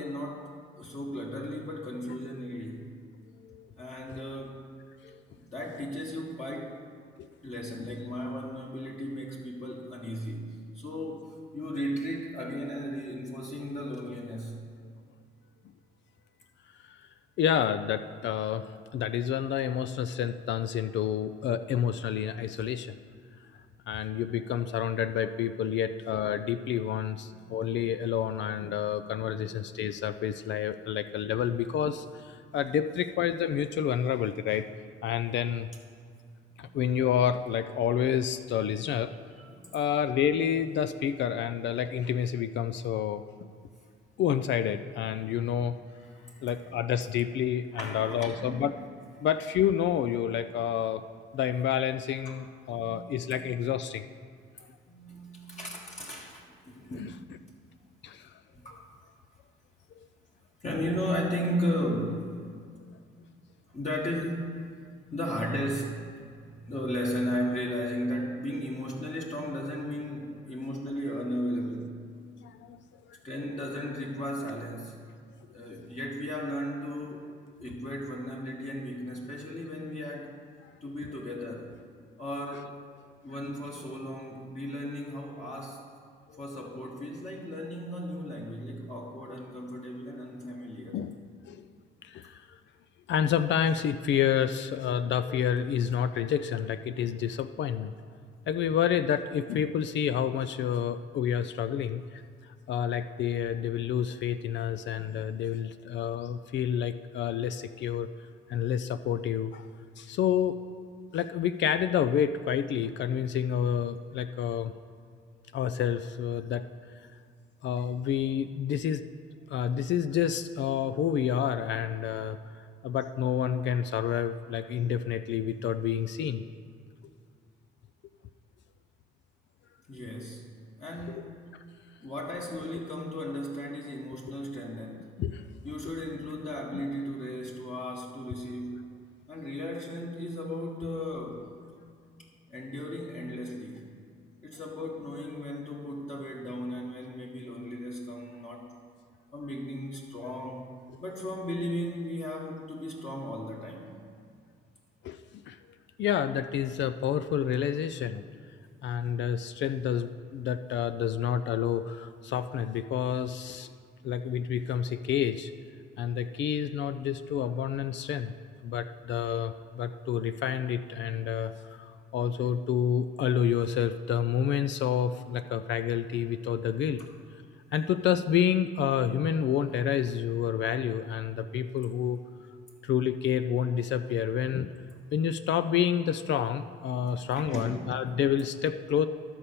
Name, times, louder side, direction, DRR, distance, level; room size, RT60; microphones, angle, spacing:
voice 1, 0.0-2.9 3.8-4.6 5.3-6.8 7.4-14.6 27.3-27.6 28.6-29.4 36.5-36.7 39.4-39.6 46.2-46.7 47.7-48.6 52.2-52.3 52.7-53.4 54.9-57.1 58.5-58.9 60.6-62.3 63.7-64.7 65.1-66.1 66.4-72.0 73.2-75.0 75.5-77.2 77.6-80.3 80.8-81.7 82.2-82.7 83.2-85.8 86.4-91.0 129.9-130.5 130.8-131.4 132.0-135.1 135.6-138.9 139.3-141.5 142.5-143.8 144.4-148.7 149.3-153.9 187.1-187.9, equal, 35° left, -3 dB, 1.5 m, -36 dB
voice 2, 17.4-23.0 23.9-34.6 35.0-35.7 36.6-39.1 39.7-43.2 44.2-45.8 46.4-48.8 49.2-51.0 51.3-54.0 56.9-57.1 58.0-58.3 60.0-60.1 72.4-72.8 73.1-73.2 90.9-91.2 91.5-91.7 92.0-92.6 93.1-97.9 98.5-102.2 102.7-108.1 108.5-109.7 110.0-110.6 111.1-114.7 115.5-116.6 117.6-119.0 119.5-126.4 131.1-131.2 135.2-135.4 136.7-136.8 155.0-155.2 155.4-155.6 156.0-158.2 158.8-163.7 164.0-165.5 166.0-168.3 168.6-177.0 177.7-182.2 182.8-184.8 185.1-189.1, left 9 dB, 65° left, 11 dB, 0.4 m, -29 dB
12.5 x 4.3 x 6.8 m, 2.1 s
cardioid pair, 90°, 20 cm